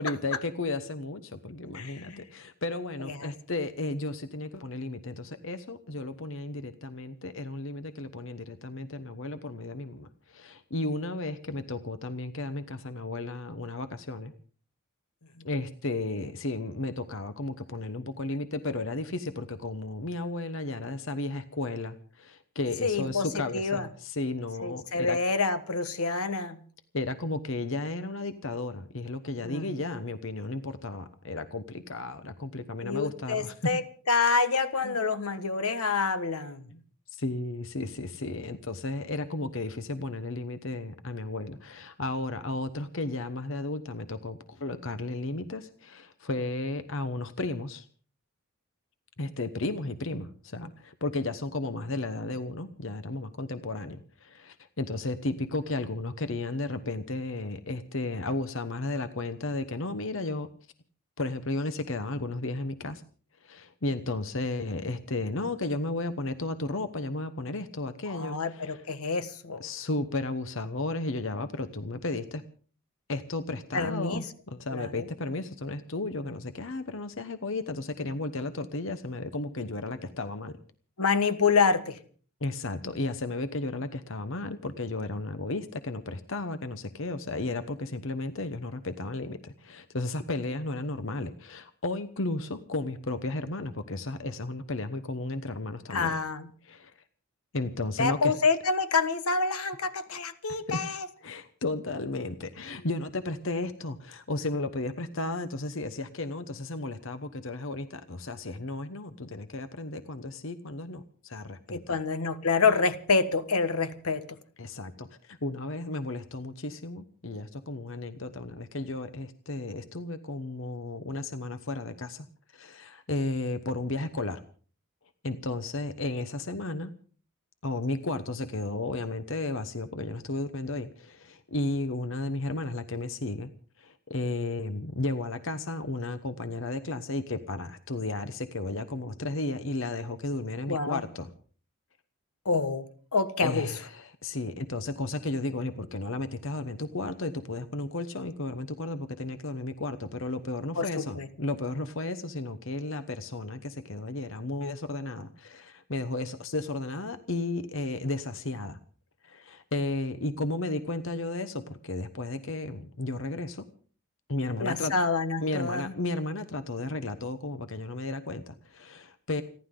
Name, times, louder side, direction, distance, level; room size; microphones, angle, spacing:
voice 1, 0.0-14.3 15.4-25.2 26.9-33.5 34.8-35.0 36.7-36.8 37.1-47.9 49.2-60.5 61.2-63.0 63.4-68.9 69.6-72.4 73.1-80.5 82.4-96.1 96.6-96.9 97.5-98.3 100.5-100.8 101.2-112.0 114.6-122.3 122.5-124.4 125.2-126.9 127.6-133.5 133.8-141.3 143.4-158.8 159.2-163.7 164.3-164.9 165.4-169.4, left 2 dB, 60° left, 1.0 m, -34 dB
voice 2, 1.7-2.2 3.2-3.3 22.8-23.3 23.5-23.9 24.6-26.6 29.4-29.7 32.8-33.8 34.1-36.7 68.1-69.6 73.7-74.2 74.7-75.0 81.0-82.0 95.9-96.5 98.0-101.1 111.7-114.2 140.7-141.0 142.4-143.7 150.7-151.3 164.6-165.8, left 4 dB, 90° left, 1.4 m, -27 dB
30.0 x 11.5 x 3.8 m
head